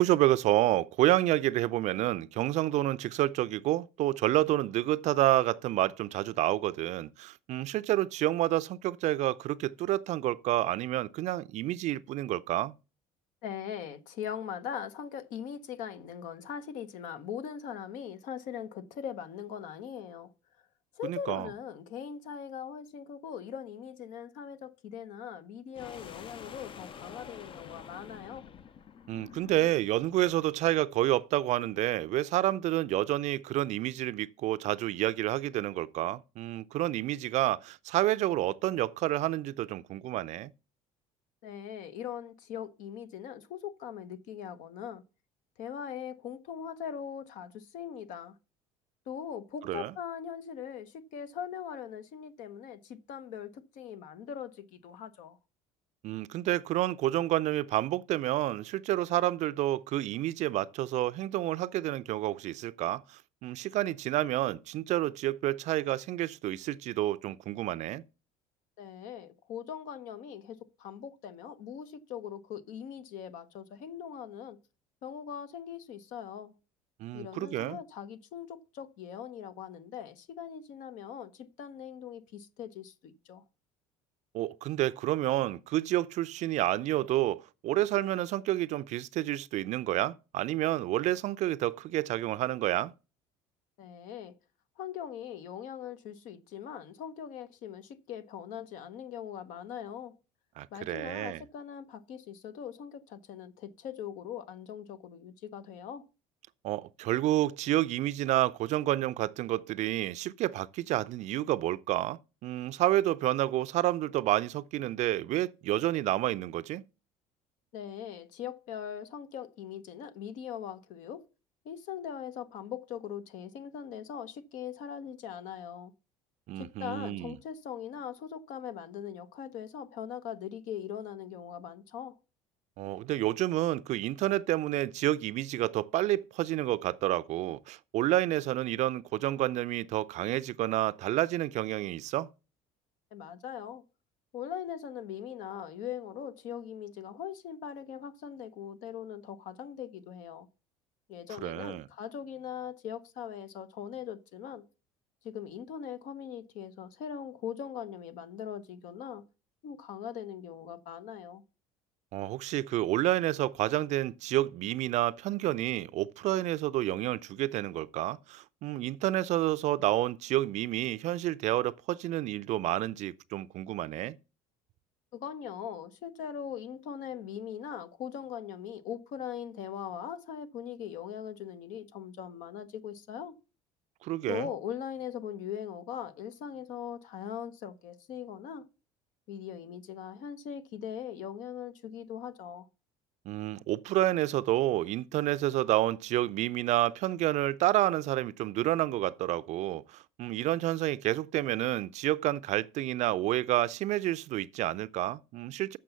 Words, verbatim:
쿠쇼백에서 고향 이야기를 해보면은 경상도는 직설적이고 또 전라도는 느긋하다 같은 말이 좀 자주 나오거든. 음, 실제로 지역마다 성격 차이가 그렇게 뚜렷한 걸까? 아니면 그냥 이미지일 뿐인 걸까? 네, 지역마다 성격 이미지가 있는 건 사실이지만 모든 사람이 사실은 그 틀에 맞는 건 아니에요. 그니까. 실제로는 개인 차이가 훨씬 크고 이런 이미지는 사회적 기대나 미디어의 영향으로 더 강화되는 경우가 많아요. 음, 근데 연구에서도 차이가 거의 없다고 하는데 왜 사람들은 여전히 그런 이미지를 믿고 자주 이야기를 하게 되는 걸까? 음, 그런 이미지가 사회적으로 어떤 역할을 하는지도 좀 궁금하네. 네, 이런 지역 이미지는 소속감을 느끼게 하거나 대화의 공통 화제로 자주 쓰입니다. 또 그래? 복잡한 현실을 쉽게 설명하려는 심리 때문에 집단별 특징이 만들어지기도 하죠. 음, 근데 그런 고정관념이 반복되면 실제로 사람들도 그 이미지에 맞춰서 행동을 하게 되는 경우가 혹시 있을까? 음, 시간이 지나면 진짜로 지역별 차이가 생길 수도 있을지도 좀 궁금하네. 네, 고정관념이 계속 반복되며 무의식적으로 그 이미지에 맞춰서 행동하는 경우가 생길 수 있어요. 음, 이런 그러게. 현상을 자기 충족적 예언이라고 하는데 시간이 지나면 집단 내 행동이 비슷해질 수도 있죠. 어, 근데 그러면 그 지역 출신이 아니어도 오래 살면은 성격이 좀 비슷해질 수도 있는 거야? 아니면 원래 성격이 더 크게 작용을 하는 거야? 네, 환경이 영향을 줄 수 있지만 성격의 핵심은 쉽게 변하지 않는 경우가 많아요. 아, 말투나 그래. 습관은 바뀔 수 있어도 성격 자체는 대체적으로 안정적으로 유지가 돼요. 어, 결국 지역 이미지나 고정관념 같은 것들이 쉽게 바뀌지 않는 이유가 뭘까? 음, 사회도 변하고 사람들도 많이 섞이는데 왜 여전히 남아 있는 거지? 네, 지역별 성격 이미지는 미디어와 교육, 일상 대화에서 반복적으로 재생산돼서 쉽게 사라지지 않아요. 집단 음흠. 정체성이나 소속감을 만드는 역할도 해서 변화가 느리게 일어나는 경우가 많죠. 어, 근데 요즘은 그 인터넷 때문에 지역 이미지가 더 빨리 퍼지는 것 같더라고. 온라인에서는 이런 고정관념이 더 강해지거나 달라지는 경향이 있어? 네, 맞아요. 온라인에서는 밈이나 유행어로 지역 이미지가 훨씬 빠르게 확산되고 때로는 더 과장되기도 해요. 예전에는 그래. 가족이나 지역사회에서 전해졌지만 지금 인터넷 커뮤니티에서 새로운 고정관념이 만들어지거나 좀 강화되는 경우가 많아요. 어, 혹시 그 온라인에서 과장된 지역 밈이나 편견이 오프라인에서도 영향을 주게 되는 걸까? 음, 인터넷에서 나온 지역 밈이 현실 대화로 퍼지는 일도 많은지 좀 궁금하네. 그건요, 실제로 인터넷 밈이나 고정관념이 오프라인 대화와 사회 분위기에 영향을 주는 일이 점점 많아지고 있어요. 그러게. 또 온라인에서 본 유행어가 일상에서 자연스럽게 쓰이거나 미디어 이미지가 현실 기대에 영향을 주기도 하죠. 음, 오프라인에서도 인터넷에서 나온 지역 밈이나 편견을 따라하는 사람이 좀 늘어난 것 같더라고. 음, 이런 현상이 계속되면은 지역 간 갈등이나 오해가 심해질 수도 있지 않을까? 음, 실제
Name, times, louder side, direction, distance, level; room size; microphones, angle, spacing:
voice 1, 0.0-12.7 21.0-21.5 29.1-40.5 49.6-49.9 56.0-68.0 77.0-77.8 84.3-92.9 100.6-101.4 106.6-116.8 126.5-127.4 132.8-142.3 151.4-151.8 162.1-174.2 184.0-184.5 193.3-205.8, right 15 dB, 55° right, 0.4 m, -29 dB
voice 2, 13.4-20.3 21.0-28.5 41.4-45.0 45.6-48.4 49.1-55.4 68.8-74.6 75.0-76.5 77.1-83.4 93.8-94.4 94.8-100.1 100.7-106.0 117.7-121.2 121.6-125.9 126.6-132.2 143.1-143.8 144.3-150.5 151.1-154.6 155.2-159.2 159.6-161.4 175.1-183.3 184.3-188.6 189.3-192.7, left 9 dB, 65° left, 1.0 m, -41 dB
sound 1, 25.7-30.1, left 7 dB, 40° left, 0.6 m, -48 dB
7.5 x 5.8 x 6.8 m
supercardioid pair, 100°, 14 cm